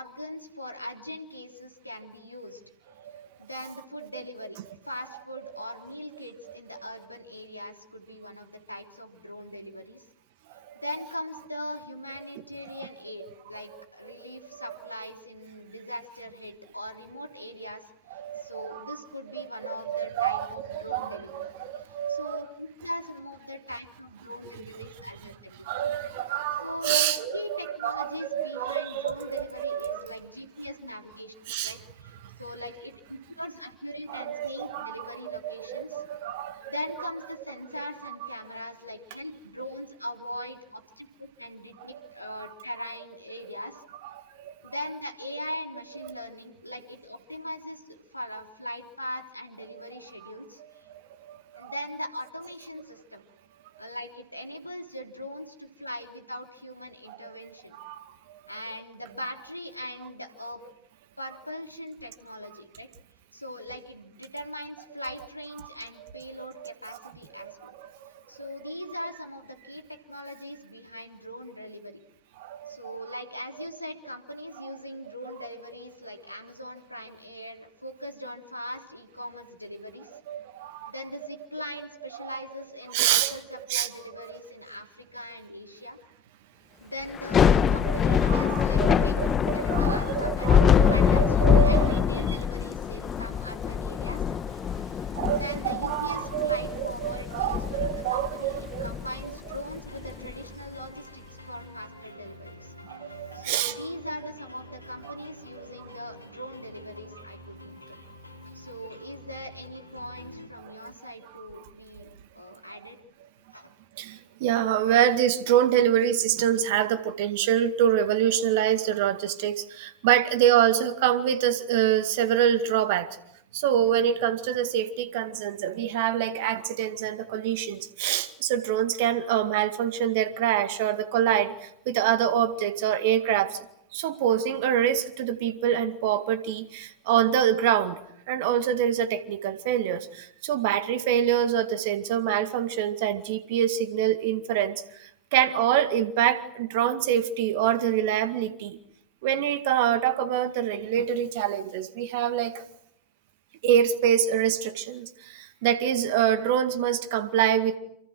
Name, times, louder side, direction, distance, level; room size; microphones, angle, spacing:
voice 1, 0.0-2.6 3.4-4.6 4.9-10.0 10.8-17.8 18.1-21.4 22.1-25.9 26.6-31.3 31.6-32.1 32.4-36.0 36.7-43.8 44.6-50.6 51.5-53.2 53.8-57.8 58.5-60.6 61.2-62.9 63.3-67.7 68.3-72.0 72.7-80.1 80.9-86.0 86.8-90.5 90.9-94.2 95.3-102.7 103.3-107.8 108.5-112.1 112.4-113.0 113.5-113.7 118.4-118.9, equal, 90° left, 3.5 m, -40 dB
voice 2, 18.1-18.9 19.9-20.5 20.7-22.4 25.6-30.1 31.5-31.7 34.1-35.1 35.4-36.7 44.4-44.5 51.3-51.7 57.1-57.2 57.7-58.1 66.6-66.7 67.4-68.1 72.4-72.8 80.3-80.9 82.2-82.3 82.9-83.4 83.7-83.9 87.8-92.4 95.1-98.9 102.8-103.8 114.0-123.2 123.5-133.7 133.9-138.0 138.3-148.8 149.2-152.6 153.6-157.8, right 10 dB, 50° right, 2.0 m, -26 dB
Thunder / Rain, 87.1-100.3, left 8 dB, 25° left, 1.4 m, -24 dB
sound 1, 99.8-110.5, left 1 dB, 90° right, 4.1 m, -47 dB
28.0 x 28.0 x 6.3 m
figure-of-eight pair, 90°, 0 cm